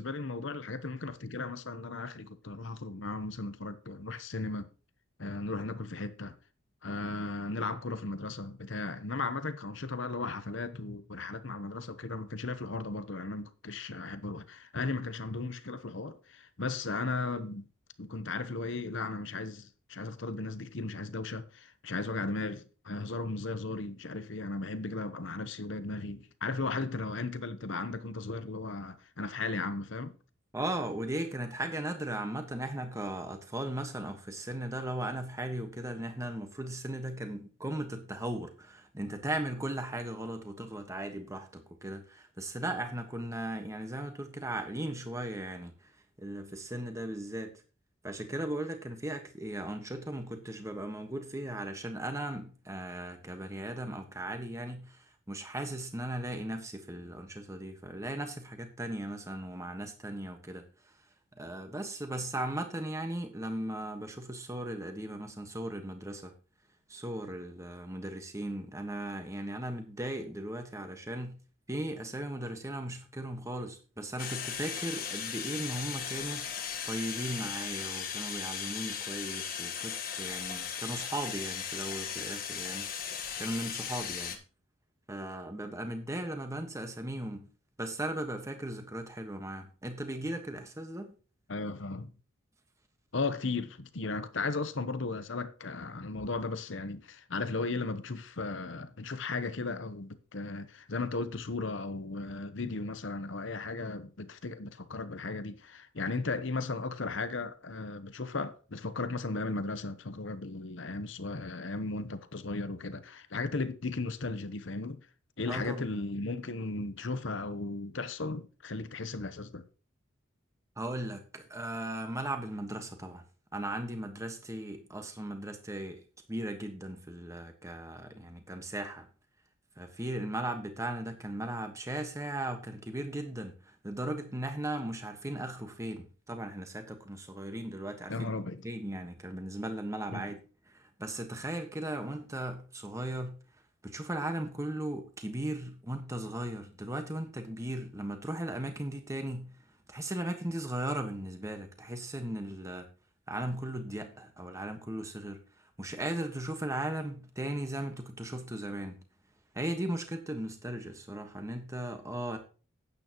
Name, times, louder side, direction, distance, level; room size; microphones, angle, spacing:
voice 1, 0.0-4.7 5.2-6.4 6.8-17.7 18.0-30.2 91.5-92.1 93.1-115.1 115.4-119.6 138.1-138.6 140.1-140.2, left 3 dB, 65° left, 0.9 m, -36 dB
voice 2, 30.5-45.9 46.2-47.5 48.0-61.0 61.4-66.3 66.9-71.4 71.7-82.9 83.4-84.4 85.1-87.5 87.8-91.1 115.5-115.8 120.8-123.2 123.5-126.0 126.3-129.1 129.8-138.3 138.6-140.4 140.7-143.4 143.8-149.6 149.9-152.9 153.3-159.0 159.5-162.4, right 1 dB, 15° right, 1.4 m, -37 dB
sound 1, 74.2-84.4, left 7 dB, 45° left, 1.4 m, -37 dB
12.0 x 9.1 x 3.0 m
head